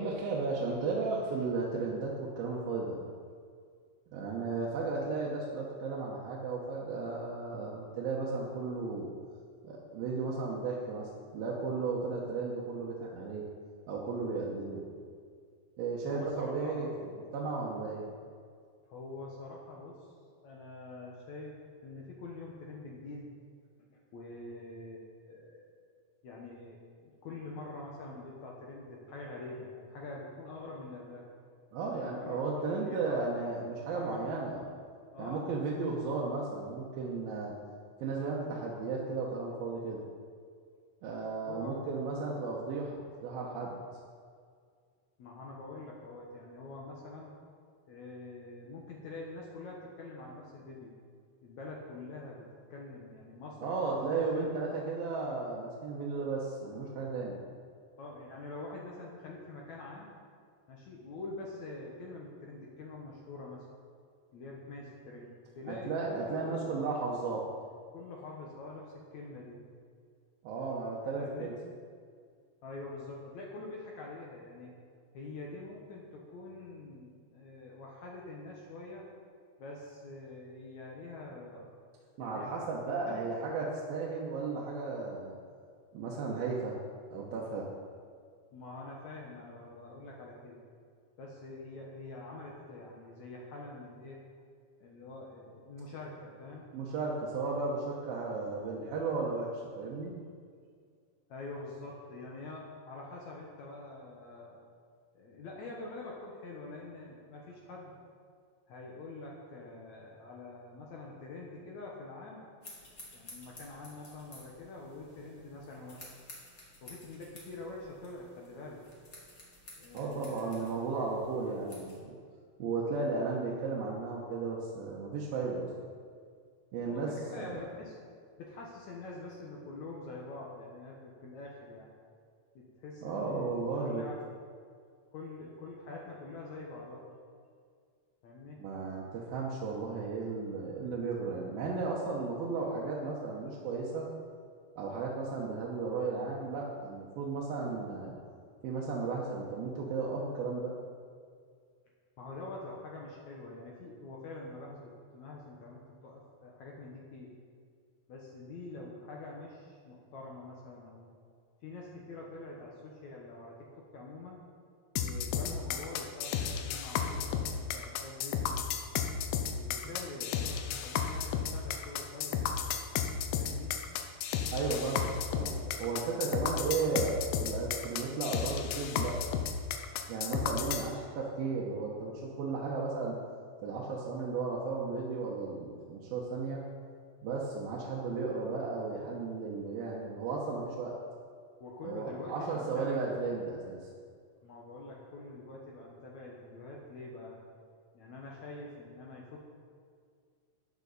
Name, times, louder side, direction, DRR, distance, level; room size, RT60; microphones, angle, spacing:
voice 1, 0.0-3.0 4.1-9.1 9.6-13.4 13.9-14.8 15.8-18.1 31.7-34.6 35.2-37.5 38.0-40.0 41.0-43.8 53.6-57.4 65.7-67.5 70.4-71.5 82.2-85.4 85.9-86.8 87.1-87.7 96.7-99.5 99.8-100.1 119.9-122.2 122.6-125.7 126.7-127.6 133.0-134.0 138.6-144.1 144.8-148.1 148.6-150.8 174.5-179.2 180.1-183.2 183.6-186.6 187.2-191.0 191.8-193.8, right 4 dB, 80° right, -4 dB, 2.9 m, -34 dB
voice 2, 16.1-17.0 18.9-20.1 20.4-21.5 21.8-23.3 24.1-25.7 26.2-31.2 32.1-33.2 33.9-34.7 35.1-36.0 41.5-41.9 45.2-47.3 47.9-50.9 51.4-54.5 58.0-60.1 60.7-63.6 64.3-66.8 67.9-69.6 71.1-71.5 72.6-74.7 75.1-79.1 79.6-81.7 82.2-83.2 88.5-90.6 91.2-94.2 94.8-96.7 101.3-104.6 105.2-108.0 108.7-112.4 113.1-116.2 116.8-118.8 119.8-120.7 126.8-127.9 128.4-131.9 132.6-134.2 135.1-137.0 138.2-138.6 152.2-157.3 158.1-161.1 161.6-164.4 165.0-168.7 169.5-172.7 173.4-173.7 174.7-175.1 191.6-193.0 194.4-197.4 197.9-199.4, left 2 dB, 60° left, -2 dB, 2.1 m, -45 dB
sound 1, 112.6-122.0, left 1 dB, 30° left, 2.0 m, -54 dB
sound 2, 165.0-180.9, left 8 dB, 80° left, 2.5 m, -33 dB
13.5 x 8.9 x 4.1 m, 2.1 s
omnidirectional pair, 4.2 m